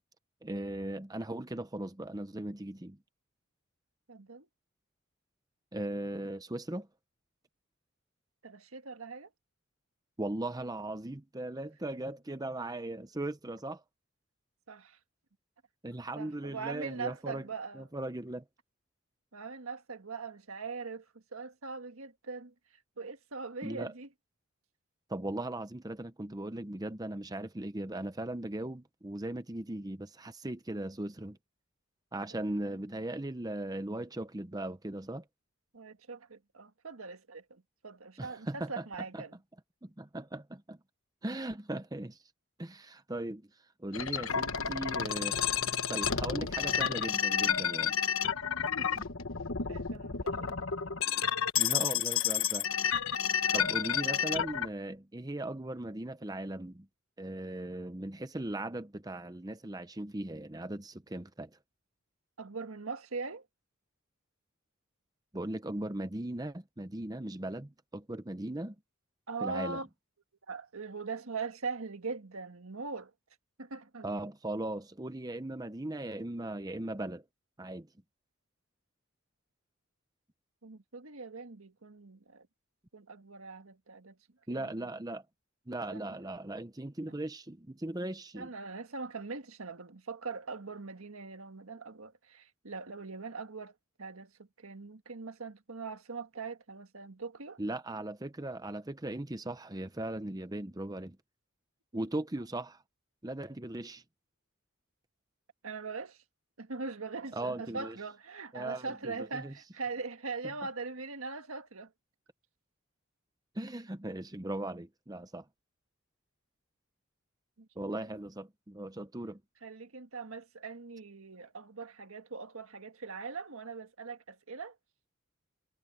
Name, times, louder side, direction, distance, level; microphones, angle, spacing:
voice 1, 0.4-3.0 5.7-6.9 10.2-13.8 15.8-17.5 17.7-18.4 23.6-23.9 25.1-31.4 32.1-35.2 38.2-38.9 39.1-39.2 39.8-40.8 41.2-42.2 42.6-43.5 43.8-45.6 45.9-48.0 51.5-52.7 53.5-56.9 57.2-61.6 65.3-68.7 69.4-69.8 74.0-77.2 77.6-77.9 84.5-85.2 85.7-88.5 97.6-101.2 101.9-102.8 103.2-104.0 107.3-108.0 108.5-109.5 110.4-110.5 113.5-115.5 117.8-119.4, right 1 dB, 20° right, 0.8 m, -38 dB
voice 2, 4.1-4.5 8.4-9.3 14.7-15.0 16.2-17.8 19.3-21.0 21.3-22.5 23.0-24.1 32.3-32.8 35.7-39.4 48.8-48.9 49.4-50.6 62.4-63.4 69.3-69.9 70.5-73.1 73.6-74.1 80.6-82.5 82.9-84.2 84.5-84.9 85.9-86.0 87.1-87.2 88.3-93.7 94.0-94.3 94.6-97.6 105.6-106.2 106.6-111.9 117.6-117.7 119.6-124.7, right 4 dB, 85° right, 1.6 m, -41 dB
sound 1, 43.9-54.7, left 7 dB, 70° left, 1.2 m, -31 dB
head